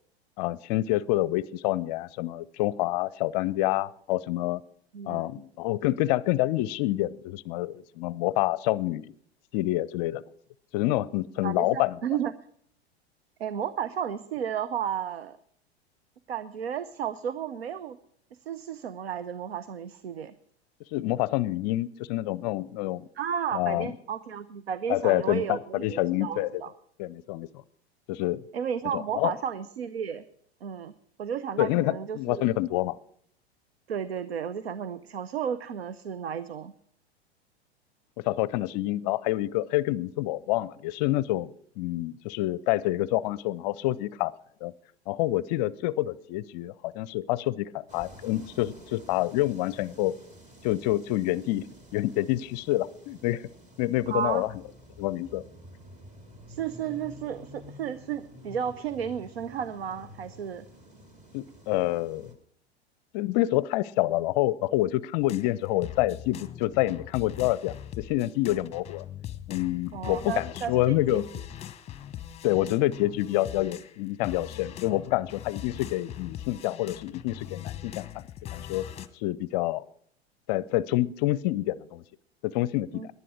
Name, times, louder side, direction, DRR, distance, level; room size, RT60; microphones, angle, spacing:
voice 1, 0.4-4.6 5.1-9.1 9.5-10.2 10.7-12.0 20.9-23.1 23.5-23.9 24.9-26.5 27.0-27.6 28.1-28.4 28.9-29.3 31.6-33.0 38.2-44.3 44.6-44.7 45.1-50.2 50.6-51.7 51.9-53.4 53.8-54.5 55.0-55.4 61.3-62.3 63.1-69.0 69.5-71.3 72.4-78.2 78.5-78.9 79.2-79.8 80.5-82.0 82.4-83.0, left 16 dB, 40° left, 21 dB, 0.6 m, -27 dB
voice 2, 11.4-12.3 13.4-15.4 16.3-18.0 18.5-20.3 23.2-26.7 28.5-30.2 30.6-30.9 31.2-32.5 33.9-36.7 54.1-54.4 56.5-60.7 69.9-71.2 82.9-83.1, right 8 dB, 70° right, 15 dB, 0.7 m, -33 dB
sound 1, 47.9-62.3, equal, 20° right, 2.5 m, -50 dB
sound 2, 65.2-74.0 74.2-79.1, left 11 dB, 20° left, 0.9 m, -41 dB
18.5 x 11.0 x 4.9 m, 0.64 s
figure-of-eight pair, 90°, 32 cm